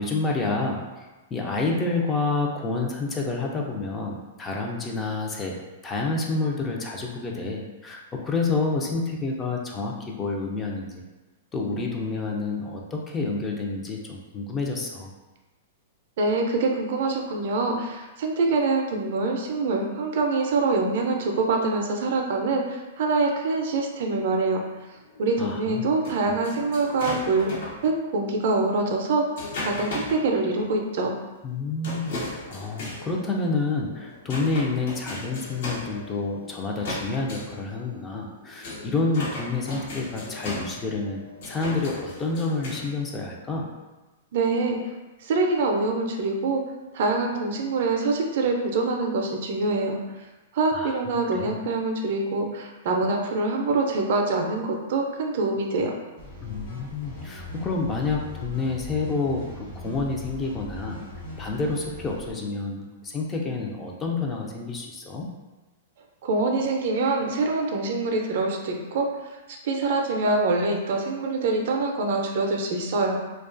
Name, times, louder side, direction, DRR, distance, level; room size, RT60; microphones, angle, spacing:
voice 1, 0.0-5.6 5.8-11.0 11.5-15.1 25.4-25.9 26.3-26.4 31.4-43.7 50.7-50.9 51.3-51.5 56.4-61.0 61.4-65.3, left 3 dB, 15° left, 0 dB, 0.3 m, -29 dB
voice 2, 16.2-24.6 24.9-27.5 27.8-29.2 29.6-31.1 44.3-44.9 45.2-46.6 46.9-50.3 50.5-55.9 66.2-73.2, right 3 dB, 60° right, 2 dB, 0.4 m, -25 dB
sound 1, 24.9-27.9 28.7-30.3 30.6-30.7 31.0-31.1 31.8-42.9, left 2 dB, 65° left, 0.6 m, -37 dB
sound 2, 56.2-62.3, left 2 dB, 45° left, 1.3 m, -39 dB
2.4 x 2.2 x 2.4 m, 1.1 s
hypercardioid pair, 140°, 0 cm